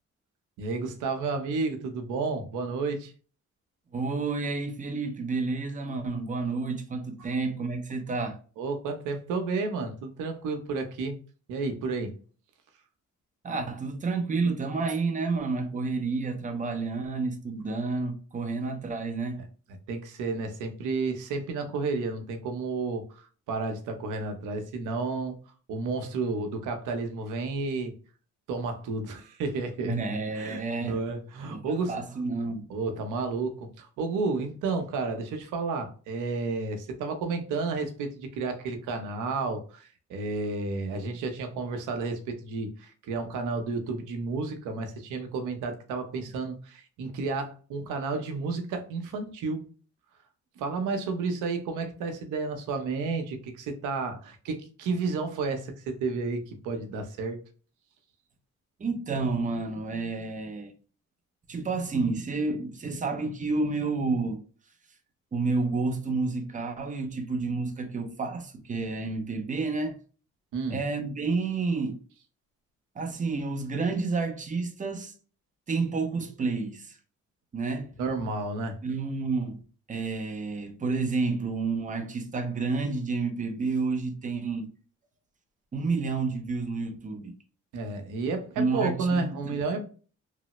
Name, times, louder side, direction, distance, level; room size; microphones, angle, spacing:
voice 1, 0.6-3.1 8.6-11.2 11.5-12.2 19.9-25.4 25.7-27.9 28.5-30.0 30.3-32.0 32.7-49.7 50.6-57.4 70.5-70.8 78.0-78.8 87.7-89.8, right 3 dB, 85° right, 0.7 m, -31 dB
voice 2, 3.9-8.4 13.4-19.4 29.8-31.0 31.5-32.7 58.8-60.7 61.5-64.4 65.3-70.0 70.7-72.0 73.0-75.1 75.7-77.0 77.5-77.9 78.8-79.6 79.9-84.7 85.7-87.3 88.6-89.8, right 3 dB, 25° right, 0.6 m, -30 dB
3.0 x 2.0 x 2.9 m
cardioid pair, 90°, 30 cm